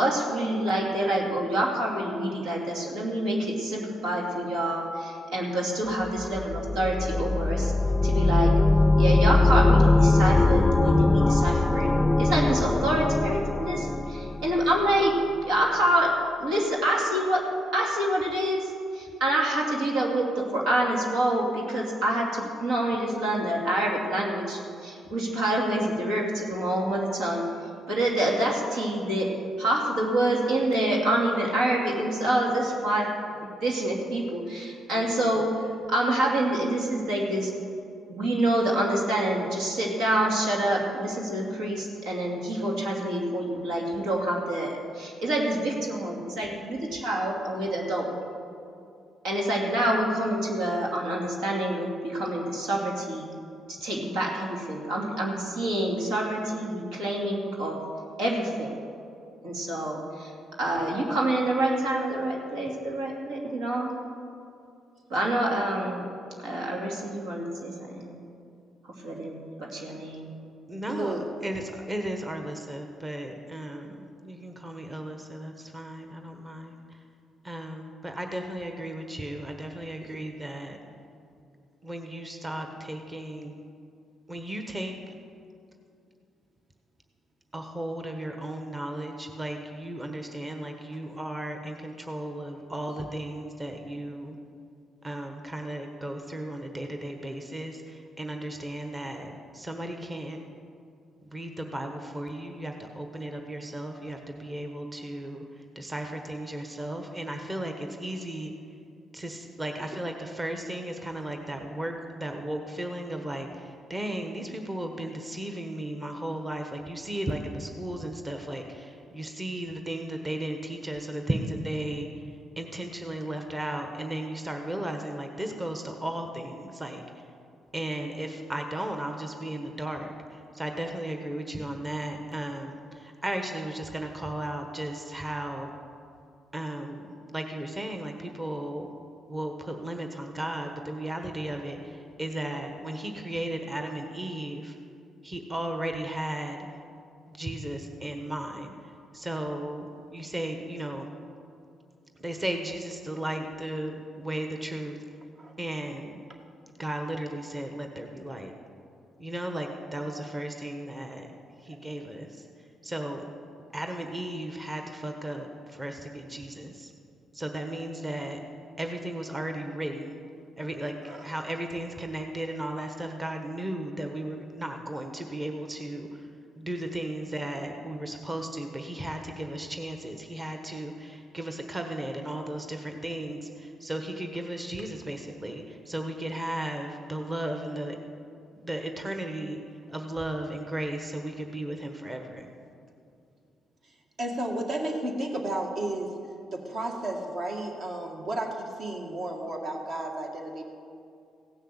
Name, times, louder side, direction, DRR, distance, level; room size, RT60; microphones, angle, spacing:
voice 1, 0.0-7.7 8.0-8.5 9.0-15.2 15.5-16.1 16.4-27.5 27.9-29.3 29.6-33.1 33.6-35.5 35.9-37.5 38.1-48.1 49.2-53.3 53.8-57.8 58.2-58.8 59.4-60.3 60.6-63.9 65.1-66.1 66.4-68.2 69.0-70.4, right 1 dB, 85° right, -2 dB, 2.5 m, -27 dB
sound 1, 6.2-15.0, left 2 dB, 15° left, 0.4 m, -22 dB
voice 2, 35.0-35.4 70.9-71.3 80.0-80.2 155.4-155.5 171.0-171.2 194.2-196.1 196.5-200.6, right 1 dB, 50° right, 2 dB, 2.0 m, -33 dB
voice 3, 70.7-71.2 71.4-76.8 77.4-80.8 81.8-83.6 84.3-85.1 87.5-94.4 95.0-100.4 101.2-105.4 105.7-108.5 109.1-122.1 122.6-127.0 127.7-135.7 136.5-138.9 139.3-144.8 145.2-146.7 147.3-148.7 149.1-151.1 152.2-155.0 155.6-156.2 156.8-158.5 159.2-162.3 162.8-163.3 163.7-166.9 167.3-168.4 168.8-170.2 170.6-176.1 176.6-188.0 188.6-189.6 189.9-192.5, right 1 dB, 20° right, 4 dB, 1.3 m, -35 dB
16.5 x 6.5 x 8.1 m, 2.4 s
cardioid pair, 75°, 0 cm